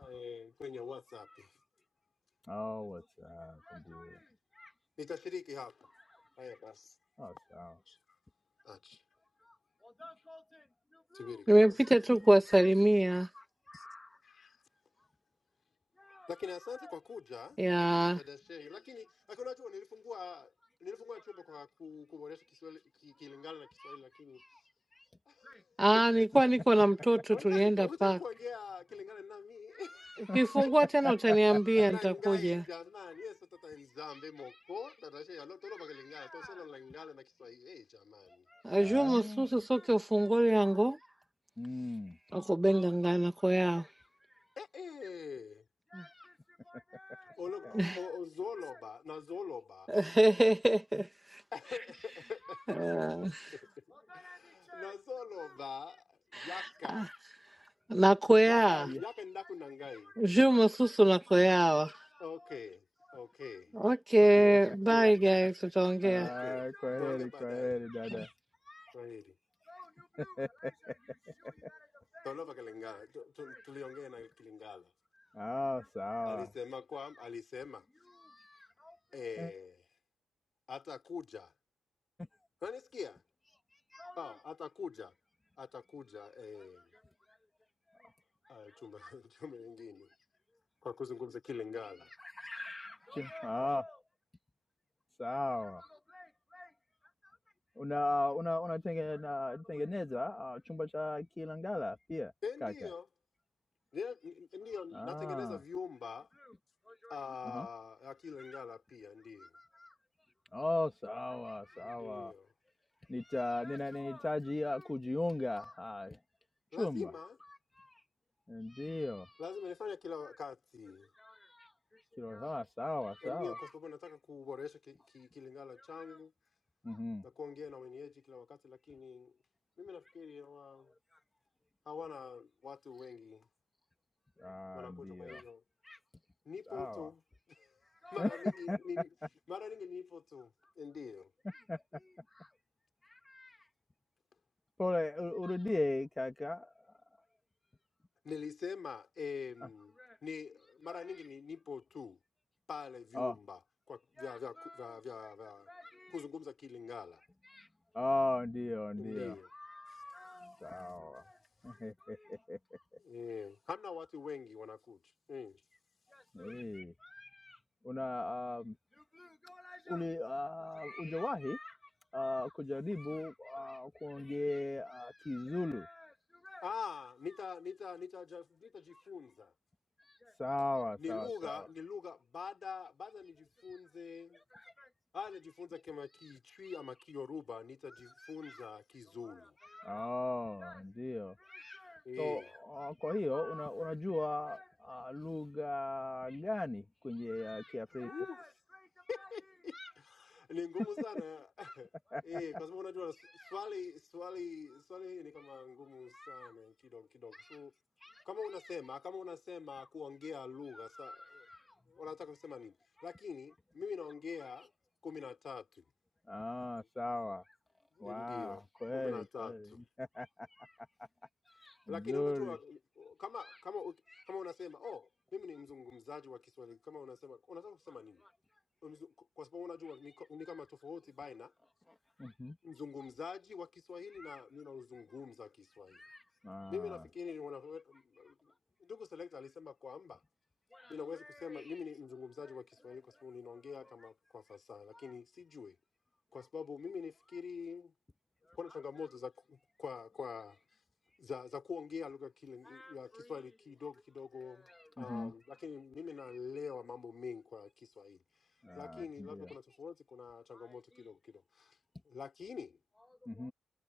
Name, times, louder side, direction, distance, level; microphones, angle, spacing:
voice 1, 0.0-1.6 5.0-5.9 6.4-6.9 7.9-8.0 8.6-9.0 11.1-11.8 12.8-13.0 13.7-13.9 14.2-14.6 16.3-17.6 18.1-20.5 20.8-24.4 25.3-25.6 25.9-26.0 27.3-30.7 31.9-38.4 44.6-45.6 47.4-49.9 51.5-53.3 54.1-57.1 58.5-60.1 62.2-62.8 63.1-63.7 64.3-64.6 64.9-65.2 66.2-66.7 67.0-67.8 68.9-69.3 72.2-74.9 76.3-77.9 79.1-79.8 80.7-81.5 82.6-83.2 84.2-85.1 85.6-86.9 88.5-90.1 90.8-92.1 102.4-103.1 103.9-106.3 107.1-109.5 111.8-112.5 116.7-117.4 119.4-121.1 123.2-126.3 127.2-129.3 129.8-130.9 131.9-133.4 134.7-135.6 136.5-137.2 137.5-137.7 138.1-139.1 139.5-140.5 140.8-141.3 148.2-149.9 150.2-152.2 152.7-153.6 153.9-155.7 156.1-157.2 159.0-159.5 163.0-165.0 165.3-165.6 176.6-179.5 181.0-184.4 185.1-189.5 192.0-192.5 197.9-198.4 199.1-201.9 202.2-203.2 203.5-207.7 208.2-211.5 211.9-212.7 213.0-214.7 215.0-215.8 218.0-218.6 218.9-219.9 221.9-224.0 224.3-228.2 228.8-231.5 232.6-236.0 236.7-238.5 238.8-240.2 240.9-245.8 246.3-247.9 248.6-250.6 251.2-254.7 255.0-258.2 258.7-261.8 262.1-262.8, left 6 dB, 50° left, 6.2 m, -45 dB
voice 2, 2.5-4.3 4.5-4.7 6.1-6.3 7.2-7.8 9.4-9.6 9.8-10.7 10.9-11.4 11.8-11.9 12.5-12.7 13.3-14.2 16.0-16.3 16.7-16.9 23.3-23.4 23.8-24.6 24.9-25.1 25.4-25.6 29.7-30.8 31.0-32.0 33.2-33.3 34.1-34.9 35.6-36.7 38.3-39.9 40.6-40.8 41.6-42.5 43.8-43.9 44.3-44.4 45.9-48.1 48.6-48.8 52.4-53.0 53.9-54.9 55.4-55.5 56.6-56.7 57.0-57.2 58.8-59.1 59.4-59.5 59.8-60.1 60.5-60.6 61.4-62.6 63.1-63.5 64.6-64.8 65.4-65.5 65.8-68.3 68.7-68.9 69.6-71.9 72.1-72.3 73.4-73.9 75.2-76.5 78.1-79.0 79.4-79.5 83.7-84.3 86.6-86.7 87.3-87.4 88.0-88.1 88.7-89.2 92.2-94.0 95.2-96.7 97.2-97.4 97.8-102.3 102.6-102.9 104.9-105.6 106.4-106.5 106.9-107.2 107.5-107.7 108.4-108.6 109.4-110.0 110.5-112.3 113.1-116.2 116.8-118.0 118.5-119.4 121.1-123.7 125.8-126.2 126.8-127.2 131.1-131.2 134.4-135.5 135.8-136.0 136.7-137.1 138.0-138.8 141.4-142.5 143.0-143.7 144.8-146.7 149.6-149.7 150.0-150.2 150.9-151.2 153.1-153.4 154.2-154.8 155.2-155.3 155.7-156.2 157.5-157.7 157.9-161.4 161.6-162.8 166.1-167.6 167.8-176.7 178.9-179.0 180.0-181.7 183.6-183.8 184.3-184.9 186.2-186.3 186.6-186.8 187.9-188.7 189.2-198.9 199.2-199.3 199.7-199.9 201.6-201.8 202.1-202.4 203.2-203.6 205.4-205.6 206.0-206.5 207.3-207.6 208.0-208.2 210.7-211.8 214.4-214.5 216.3-217.6 218.0-219.7 220.0-220.8 221.5-222.6 223.4-223.6 224.1-224.2 228.2-228.3 230.4-230.5 232.2-232.6 234.1-234.4 235.9-237.0 240.7-241.8 242.4-242.5 243.4-244.1 244.9-245.1 252.6-253.3 254.4-255.3 256.3-256.4 258.6-259.6 260.5-260.7 263.2-263.5, left 2 dB, 15° left, 2.2 m, -40 dB
voice 3, 11.5-13.3 17.6-18.2 25.8-28.2 30.3-32.6 38.6-41.0 42.3-43.8 45.9-46.0 47.7-48.0 49.9-51.4 52.7-53.5 56.3-57.1 57.9-58.9 60.2-61.9 63.7-66.3, right 1 dB, 10° right, 1.6 m, -26 dB
cardioid pair, 90°, 0 cm